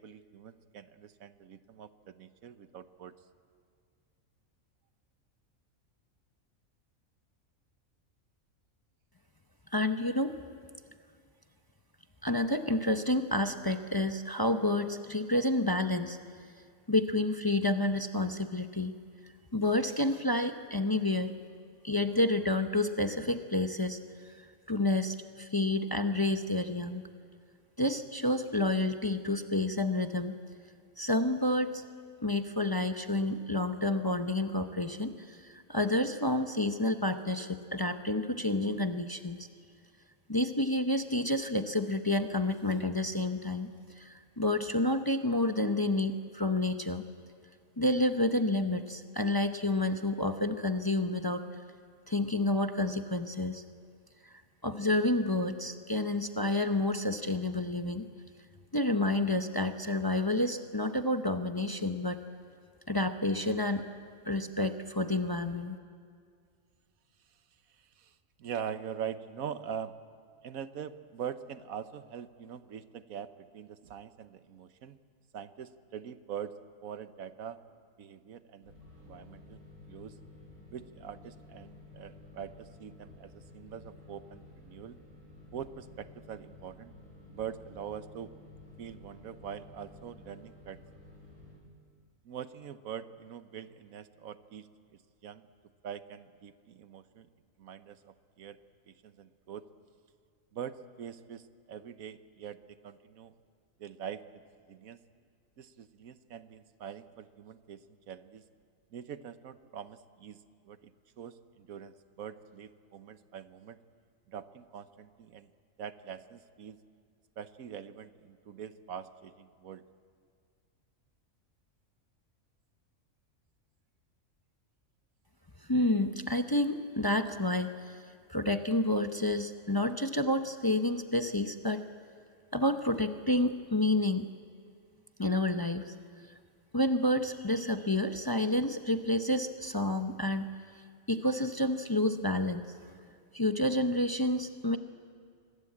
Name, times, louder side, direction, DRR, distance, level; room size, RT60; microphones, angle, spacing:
voice 1, 0.0-3.1 67.7-69.9 70.4-75.0 75.3-76.5 76.8-77.6 78.0-78.7 79.0-79.6 79.9-80.2 80.7-85.0 85.5-86.9 87.3-88.3 88.8-90.8 92.2-94.7 95.2-95.5 95.8-97.3 97.6-98.6 98.9-99.6 100.5-103.3 103.8-104.2 104.7-105.0 105.6-108.4 108.9-113.8 114.3-115.5 115.8-116.8 117.4-119.8, right 8 dB, 90° right, 12 dB, 1.4 m, -43 dB
voice 2, 9.7-10.4 12.2-16.2 16.9-18.9 19.5-21.3 21.8-24.0 24.4-27.0 27.8-30.4 31.0-31.8 32.2-39.5 40.3-43.7 44.0-47.0 47.8-51.4 52.1-53.6 54.3-58.1 58.7-62.2 62.9-63.8 64.3-65.8 125.7-128.0 128.3-131.8 132.5-134.3 135.2-135.9 136.7-140.5 141.1-142.7 143.3-144.8, left 1 dB, 20° left, 7 dB, 0.7 m, -29 dB
sound 1, 78.6-91.5, left 2 dB, 65° right, 8.6 m, -53 dB
25.5 x 20.5 x 8.6 m, 2.1 s
omnidirectional pair, 1.4 m